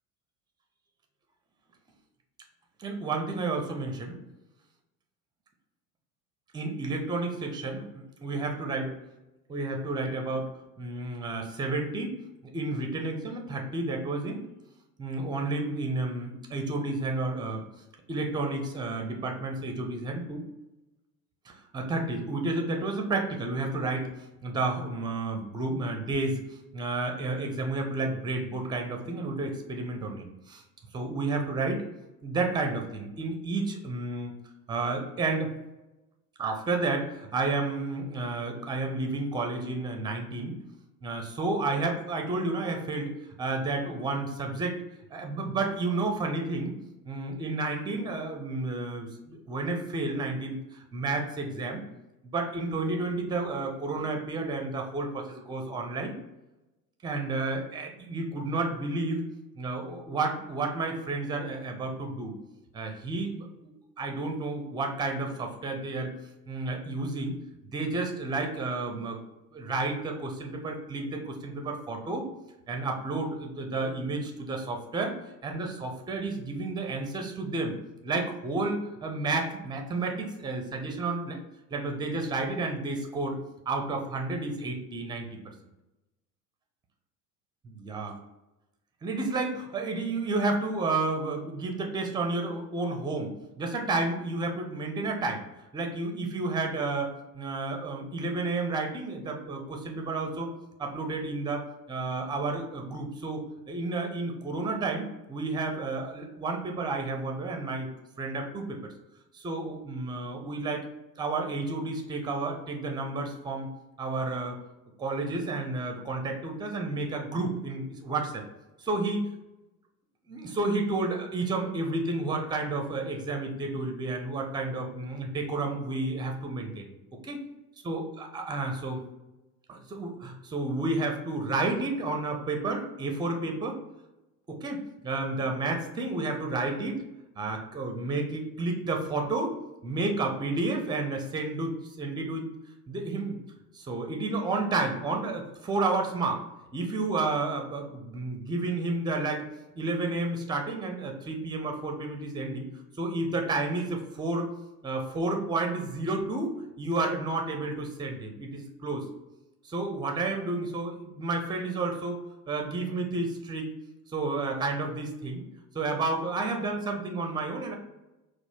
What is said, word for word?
And one thing I also mentioned in electronics section, we have to write we have to write about mm, uh, seventy in written exam, thirty that was in mm, only in um, H O D's hand or uh, electronics uh, departments H O D's hand to uh, thirty, which is that was a practical. We have to write the um, uh, group uh, days uh, uh, exam. We have to like breadboard kind of thing, and we have to experiment on it. So we have to write that kind of thing in each um, uh, and after that I am uh, I am leaving college in uh, nineteen. Uh, so I have I told you, know, I have failed uh, that one subject, uh, but, but you know, funny thing, mm, in nineteen, um, uh, when I failed nineteen maths exam, but in twenty twenty the uh, corona appeared and the whole process goes online, and uh, you could not believe uh, what what my friends are uh, about to do. Uh, he I don't know what kind of software they are mm, using. They just like um, uh, write the question paper, click the question paper photo, and upload the, the image to the software, and the software is giving the answers to them like whole uh, math mathematics uh, suggestion on laptop. They just write it and they score out of one hundred is eighty ninety percent. Yeah, and it is like uh, it, you, you have to uh, give the test on your own home. Just a time you have to maintain a time. Like you, if you had uh, uh, um, eleven a m writing, the uh, question paper also uploaded in the uh, our uh, group. So in uh, in Corona time, we have uh, one paper. I have one paper, and my friend have two papers. So um, uh, we like our H O Ds take our take the numbers from our uh, colleges and uh, contact with us and make a group in WhatsApp. So he so he told each of everything what kind of uh, exam it date will be and what kind of mm, decorum we have to maintain. Okay, so uh, uh, so so so we have to write it on a paper, A four paper. Okay, um, the maths thing we have to write it, uh, co- make it, click the photo, make a P D F, and uh, send to send it with the, him. So it is on time, on uh, four hours mark. If you uh, uh, mm, giving him the like eleven a m starting and uh, three p m or four p m it is ending. So if the time is four uh, four point zero two, you are not able to send it. It is closed. So what I am doing, so my friend is also uh, give me this trick, so uh, kind of this thing. So about I have done something on my own, and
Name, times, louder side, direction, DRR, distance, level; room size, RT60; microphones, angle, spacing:
voice 1, 2.8-4.2 6.5-8.9 9.5-10.5 10.8-12.2 12.5-14.4 15.0-17.7 18.1-20.4 21.5-24.1 24.4-26.4 26.7-30.6 30.9-31.8 32.2-34.3 34.7-35.5 36.4-40.6 41.0-43.1 43.4-44.8 45.1-46.8 47.0-51.8 52.2-56.2 57.0-59.3 59.6-62.3 62.7-63.7 64.0-66.1 66.5-67.4 67.7-69.2 69.5-72.3 72.7-75.1 75.4-77.7 78.0-81.4 81.7-83.4 83.7-85.3 87.6-88.2 89.0-95.4 95.7-100.5 100.8-107.9 108.2-108.8 109.3-110.8 111.2-113.7 114.0-114.6 115.0-118.4 118.8-119.3 120.3-126.9 127.3-127.4 127.8-129.0 129.7-133.8 134.5-137.0 137.4-139.6 139.8-142.5 142.9-143.4 143.7-146.4 146.7-149.4 149.8-152.7 153.0-154.5 154.8-159.1 159.6-162.2 162.5-163.7 164.1-165.4 165.7-167.7, right 3 dB, 10° right, 3 dB, 0.4 m, -31 dB
4.7 x 2.0 x 3.3 m, 0.97 s
figure-of-eight pair, 70°, 49 cm